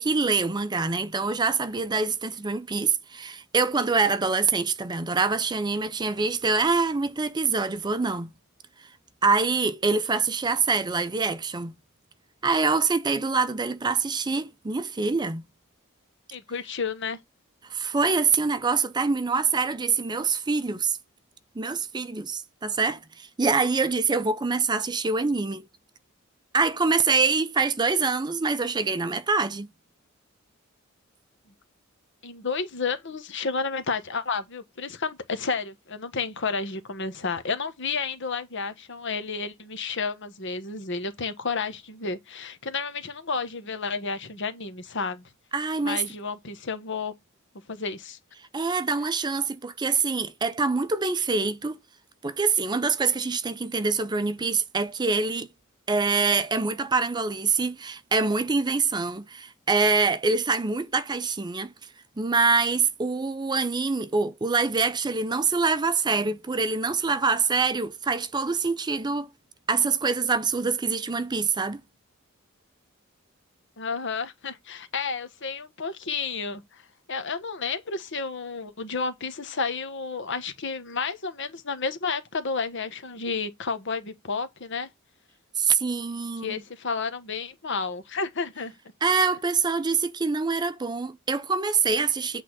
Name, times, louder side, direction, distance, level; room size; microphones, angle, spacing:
voice 1, 0.0-8.3 8.8-8.9 9.2-11.7 12.4-15.4 17.7-21.0 21.6-25.6 26.5-29.7 45.5-46.0 48.5-51.8 52.2-55.5 55.9-61.7 62.2-69.3 69.7-71.8 85.6-86.6 89.0-92.4, right 4 dB, 20° right, 0.5 m, -25 dB
voice 2, 16.3-17.2 32.2-45.3 45.8-47.1 47.7-48.2 73.8-76.8 77.1-84.9 86.4-88.7, left 4 dB, 60° left, 1.3 m, -31 dB
8.5 x 3.7 x 6.1 m
head